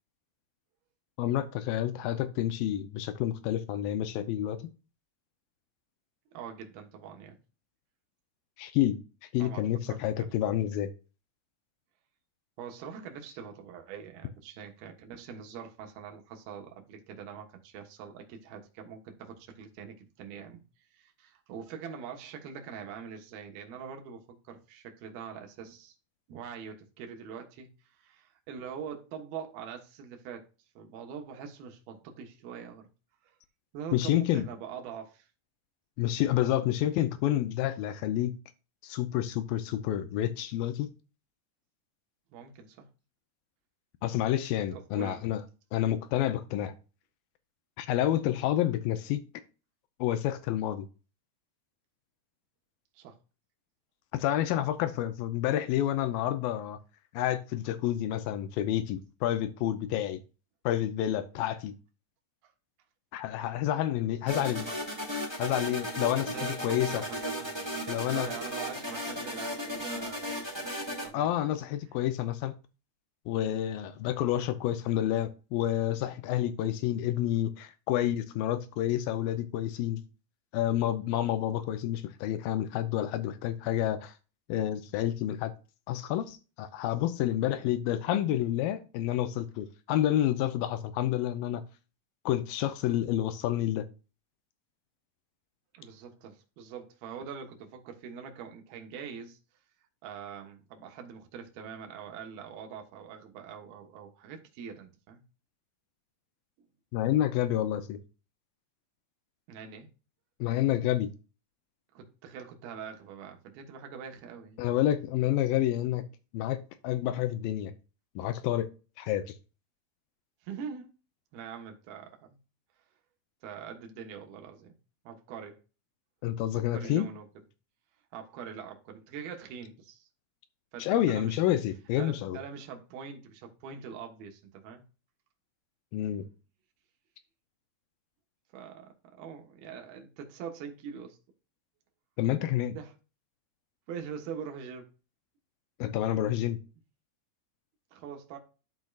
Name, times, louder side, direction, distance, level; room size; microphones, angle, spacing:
voice 1, 1.2-4.7 8.6-9.0 9.3-10.9 33.9-34.5 36.0-38.3 38.8-40.9 44.0-45.4 45.7-46.8 47.8-49.2 50.0-50.9 54.1-56.8 57.1-60.2 60.7-61.8 63.1-64.6 65.4-67.0 67.9-68.3 71.1-72.5 73.3-80.0 80.5-84.1 84.5-85.5 85.9-91.6 92.3-93.9 106.9-108.0 110.4-111.1 114.6-116.0 116.3-117.7 118.2-118.7 119.0-119.3 126.2-127.1 130.8-132.4 135.9-136.3 142.2-142.8 145.8-146.6, left 12 dB, 80° left, 2.2 m, -29 dB
voice 2, 6.3-7.4 9.4-10.3 12.6-25.9 26.3-30.5 30.8-32.9 33.2-33.3 33.7-35.3 42.3-42.9 44.7-45.3 52.9-53.2 62.4-62.5 64.3-64.8 66.2-71.5 95.7-99.4 100.0-105.2 109.5-109.9 111.9-114.6 120.4-120.9 121.3-122.4 123.4-124.8 125.0-125.6 126.7-127.3 128.1-130.1 130.7-131.4 132.0-134.8 136.2-136.3 138.5-141.2 142.7-142.9 143.9-144.9 147.9-148.4, right 7 dB, 75° right, 3.1 m, -43 dB
sound 1, 64.3-71.1, equal, 10° right, 1.2 m, -35 dB
12.0 x 5.3 x 2.4 m
omnidirectional pair, 4.7 m